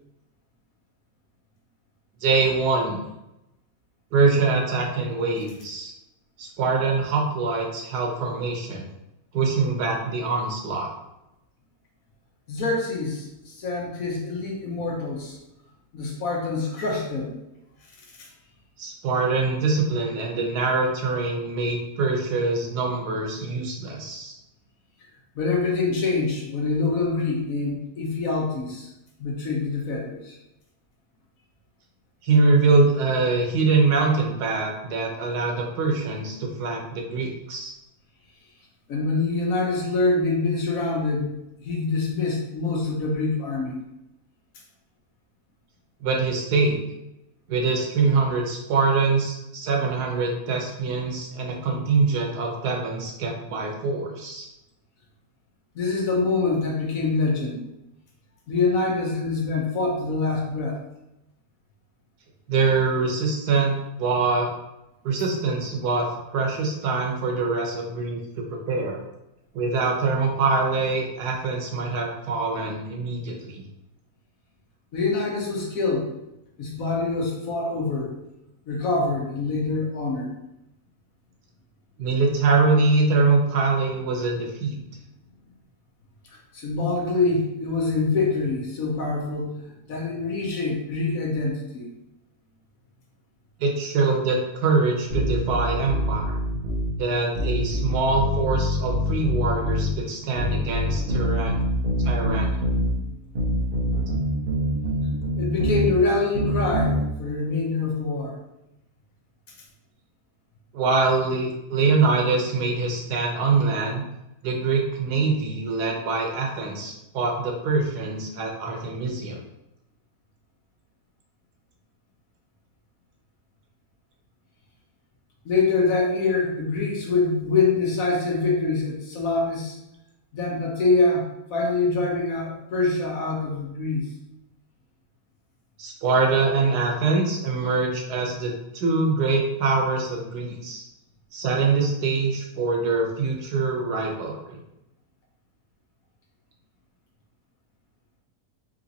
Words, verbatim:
Day one. Persia attack in waves. Spartan hoplites held formation, pushing back the onslaught. Xerxes sent his elite immortals. The Spartans crushed them. Spartan discipline and the narrow terrain made Persia's numbers useless. But everything changed when a local Greek named Ephialtes betrayed the defenders. He revealed a hidden mountain path that allowed the Persians to flank the Greeks. And when Leonidas learned they'd been surrounded, he dismissed most of the Greek army. But he stayed. With his three hundred Spartans, seven hundred Thespians, and a contingent of Thebans kept by force. This is the moment that became legend. Leonidas and his men fought to the last breath. Their resistant bought, resistance bought precious time for the rest of Greece to prepare. Without Thermopylae, Athens might have fallen immediately. Leonidas was killed. His body was fought over, recovered, and later honored. Militarily, Thermopylae was a defeat. Symbolically, it was a victory so powerful that it reshaped Greek identity. It showed that courage could defy empire, that a small force of free warriors could stand against tyranny. tyranny. It became the rallying cry for the remainder of the war. While Le- Leonidas made his stand on land, the Greek navy, led by Athens, fought the Persians at Artemisium. Later that year, the Greeks would win decisive victories at Salamis, then Plataea, finally driving out Persia out of Greece. Sparta and Athens emerged as the two great powers of Greece, setting the stage for their future rivalry.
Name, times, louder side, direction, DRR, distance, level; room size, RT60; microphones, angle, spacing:
voice 1, 2.2-3.0 4.1-5.9 6.4-8.8 9.3-10.9 18.8-24.3 32.2-37.7 46.0-46.8 47.5-54.5 62.5-64.5 65.0-66.1 66.3-69.0 69.5-73.6 82.0-84.8 93.6-96.4 97.0-101.6 102.0-102.5 110.7-114.0 114.4-119.4 135.8-140.8 141.3-144.6, right 3 dB, 90° right, 1 dB, 1.5 m, -24 dB
voice 2, 12.5-15.4 15.9-17.3 18.2-18.3 25.3-28.9 29.2-30.4 38.9-43.8 55.7-57.6 58.5-60.8 74.9-76.1 76.6-78.1 78.7-80.3 86.3-89.5 89.9-91.9 105.4-108.4 125.4-129.8 130.3-134.1, left 3 dB, 65° left, -1 dB, 1.3 m, -25 dB
sound 1, 95.1-96.9 97.3-100.0 100.3-102.9 103.3-105.9 106.3-107.0, equal, 45° right, 0.9 m, -25 dB
3.9 x 3.1 x 4.0 m, 0.87 s
omnidirectional pair, 1.7 m